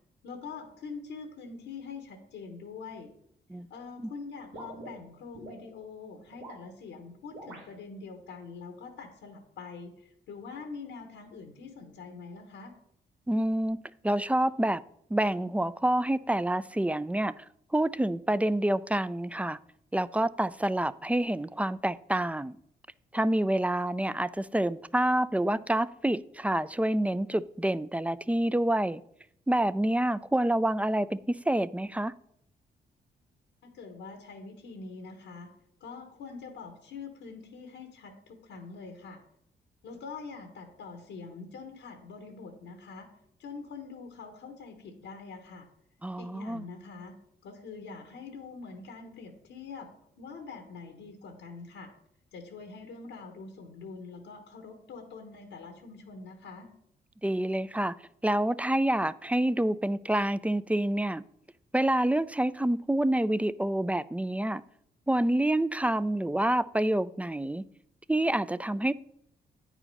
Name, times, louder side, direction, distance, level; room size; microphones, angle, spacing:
voice 1, 0.2-3.1 3.7-12.7 33.6-35.5 35.8-39.2 39.8-43.1 43.4-45.7 46.2-47.1 47.4-49.9 50.2-51.9 52.3-56.7, left 4 dB, 85° left, 1.2 m, -44 dB
sound 1, 4.5-5.6 6.3-6.6 7.3-7.7, right 2 dB, 85° right, 2.5 m, -45 dB
voice 2, 13.3-13.8 14.0-14.8 15.1-17.4 17.7-19.6 19.9-22.6 23.1-29.0 29.5-32.1 46.0-46.6 57.2-57.9 58.2-61.2 61.7-64.6 65.1-67.6 68.1-68.9, right 1 dB, 5° right, 0.3 m, -27 dB
8.7 x 4.9 x 5.3 m
supercardioid pair, 55°, 19 cm